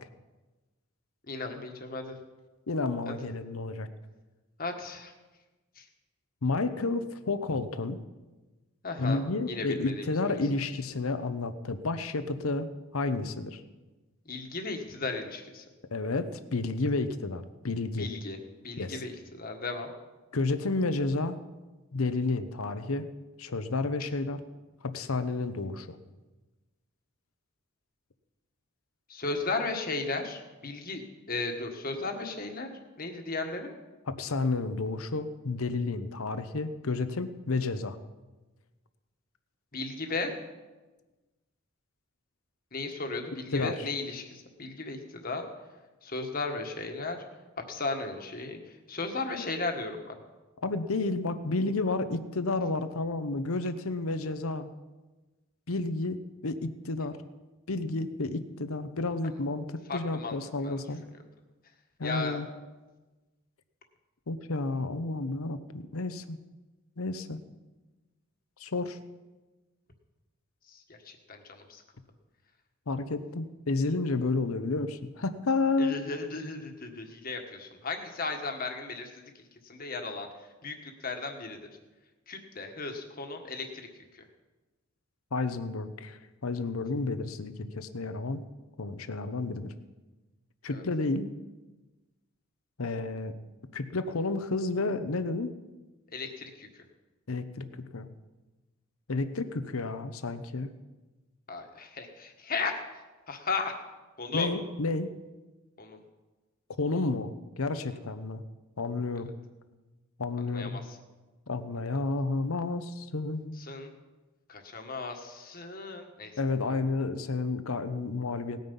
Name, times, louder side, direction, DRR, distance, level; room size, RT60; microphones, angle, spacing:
voice 1, 1.3-2.2 3.1-3.2 4.6-5.1 5.8-5.9 8.8-9.2 9.5-10.0 14.2-15.6 18.0-18.4 18.6-19.9 29.1-32.7 33.0-33.7 39.7-40.3 42.7-45.4 46.0-47.2 47.7-48.6 48.9-50.2 59.9-60.4 60.6-60.7 62.0-62.4 70.7-71.8 75.8-79.2 79.7-80.3 80.6-81.6 82.3-83.7 90.7-90.8 96.1-96.7 101.5-102.8 103.3-103.7 104.2-104.5 105.8-106.0 110.5-110.8 113.7-113.9 114.5-116.3, left 3 dB, 40° left, 4 dB, 1.6 m, -35 dB
voice 2, 2.7-3.9 6.4-8.0 9.0-13.6 15.9-18.1 18.8-19.0 20.3-21.4 21.9-23.1 23.4-24.4 24.8-26.0 34.1-38.0 43.5-43.9 50.6-54.7 55.7-57.2 57.7-61.0 62.0-62.5 64.3-66.4 67.0-67.4 68.6-69.0 72.9-76.0 85.3-88.4 88.8-89.7 90.6-91.3 92.8-93.3 93.7-95.5 97.3-98.1 99.1-100.7 104.3-105.1 106.8-108.4 108.8-109.3 110.2-110.8 111.5-113.5 116.4-118.7, left 3 dB, 75° left, 11 dB, 0.8 m, -31 dB
18.5 x 9.4 x 5.5 m, 1.2 s
head